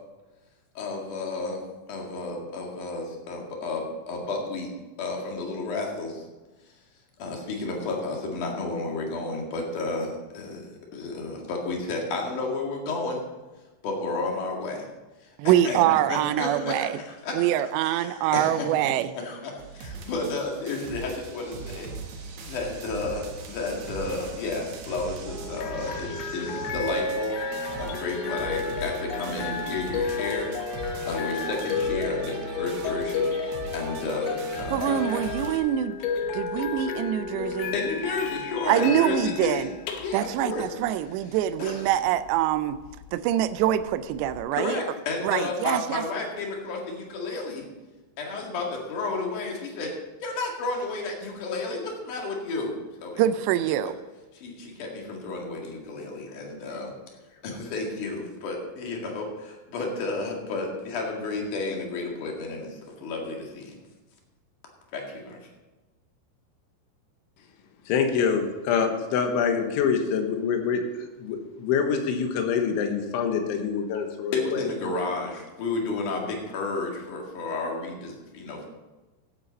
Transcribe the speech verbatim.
of uh, of uh, of, uh, of uh, uh, Buckwheat uh, from the Little Rascals. Uh, speaking of Clubhouse, I do not know where we're going, but uh, uh, Buckwheat said, "I don't know where we're going, but we're on our way." We are on our way. We are on our way. But uh, I just want to say that uh, that uh, yeah, Lois is, uh, is, is delightful. I'm grateful that I got to come in and hear your share, uh, your second share, the first version. And uh, Haroon, were you in New? Did we meet in New Jersey? In New Jersey, sure. I knew we did. That's right. That's right. We did. We met at um. the thing that Joy put together, right? And, right, uh, yes, my, yes. My wife came across the ukulele, and I was about to throw it away, and she said, "You're not throwing away that ukulele. What's the matter with you?" So good for you. She she kept me from throwing away the ukulele, and uh, thank you. But, you know, but, uh, but have a great day and a great appointment, and it's lovely to see you. Back to you, Archie. Thank you. Uh, now, I'm curious, uh, where, where, where was the ukulele that you found it that you were going to throw it away? It was in the garage. We were doing our big purge for, for our, you know,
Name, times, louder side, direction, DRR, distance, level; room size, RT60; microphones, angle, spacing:
voice 1, 0.7-1.6 1.9-4.7 5.0-6.3 7.2-13.2 13.8-14.9 15.2-21.9 22.4-27.3 27.8-30.5 30.7-35.2 37.7-39.7 40.0-40.7 41.0-41.9 44.5-47.7 48.2-49.9 50.2-52.7 53.0-53.4 53.7-53.9 54.3-56.9 57.4-63.8 64.9-65.4 74.3-78.7, left 3 dB, 50° left, 0 dB, 3.0 m, -32 dB
voice 2, 15.4-16.9 17.4-19.1 34.7-36.0 36.4-37.7 38.7-39.6 40.1-40.5 40.8-42.8 43.1-44.7 45.3-46.0 53.2-53.9, right 12 dB, 85° right, 11 dB, 2.6 m, -24 dB
sound 1, 19.6-35.6, right 4 dB, 65° right, 3.1 m, -39 dB
sound 2, 25.3-44.4, left 4 dB, 70° left, 2.6 m, -32 dB
voice 3, 67.9-74.7, left 6 dB, 85° left, 5 dB, 3.6 m, -26 dB
17.0 x 8.6 x 4.1 m, 1.2 s
omnidirectional pair, 5.4 m